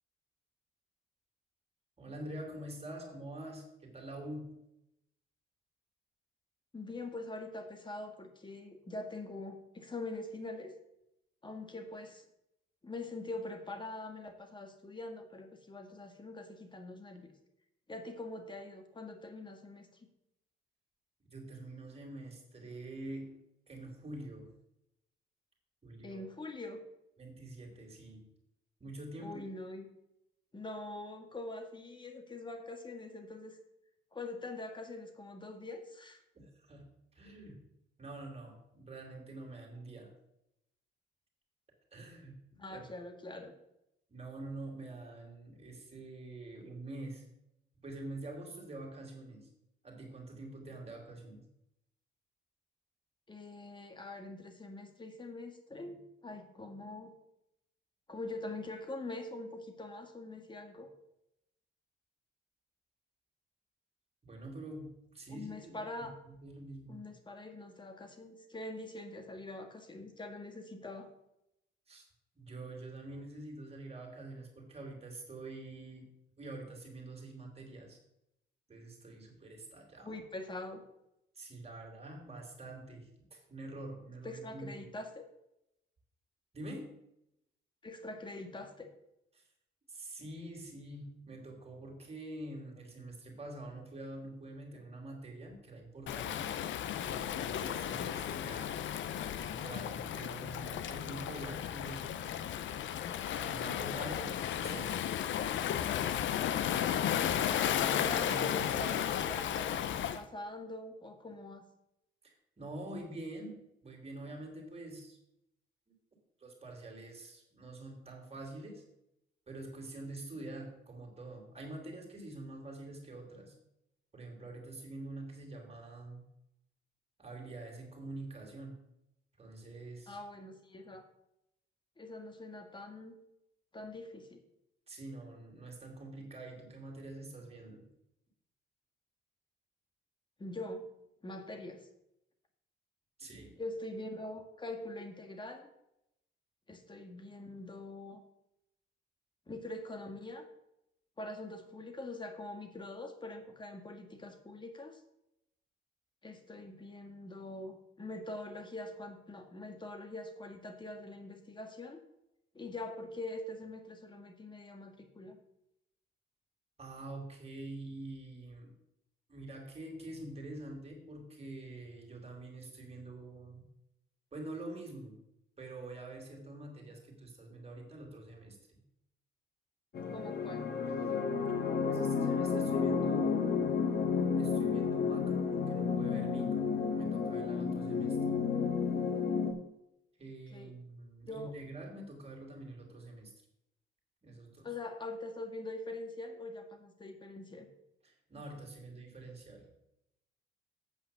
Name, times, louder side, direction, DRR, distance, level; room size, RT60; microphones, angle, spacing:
voice 1, 2.0-4.6 21.3-23.4 23.7-24.5 25.8-26.2 27.2-28.3 28.8-29.4 36.3-36.9 37.1-37.6 38.0-40.1 41.9-42.9 44.1-47.2 47.8-49.5 49.8-51.4 64.2-67.0 71.9-72.0 72.3-76.1 76.4-78.0 78.7-80.1 81.3-84.7 86.5-86.9 89.3-89.4 89.9-96.6 96.9-98.8 99.5-102.3 103.3-105.0 107.2-109.2 112.6-115.2 116.4-118.8 119.5-123.5 124.1-126.2 127.2-128.8 129.4-130.2 134.9-137.8 143.2-143.5 166.8-168.7 169.3-173.6 174.3-175.2 175.6-178.8 181.1-181.2 181.8-183.9 184.4-188.4 190.2-193.3 194.2-194.7 198.0-199.7, right 2 dB, 30° right, 0 dB, 3.3 m, -46 dB
voice 2, 6.7-10.7 11.4-12.2 12.8-17.3 17.9-19.9 26.0-26.8 29.2-29.9 30.5-33.6 34.1-36.2 42.6-43.5 53.3-57.1 58.1-60.9 65.3-66.1 66.9-71.1 80.0-80.8 84.2-85.3 87.8-88.9 108.0-111.7 130.1-131.0 132.0-133.2 133.7-134.4 140.4-140.9 141.2-141.9 143.6-145.7 146.7-148.2 149.5-150.5 151.2-155.0 156.2-162.0 162.5-165.4 180.1-180.7 190.5-190.7 191.3-191.5 194.6-197.7, left 2 dB, 25° left, 5 dB, 1.8 m, -44 dB
Waves surf, 96.1-110.2, left 10 dB, 70° left, 0.7 m, -34 dB
sound 1, 179.9-189.5, left 5 dB, 50° left, 1.3 m, -31 dB
8.3 x 5.7 x 7.2 m, 0.83 s
cardioid pair, 90°, 20 cm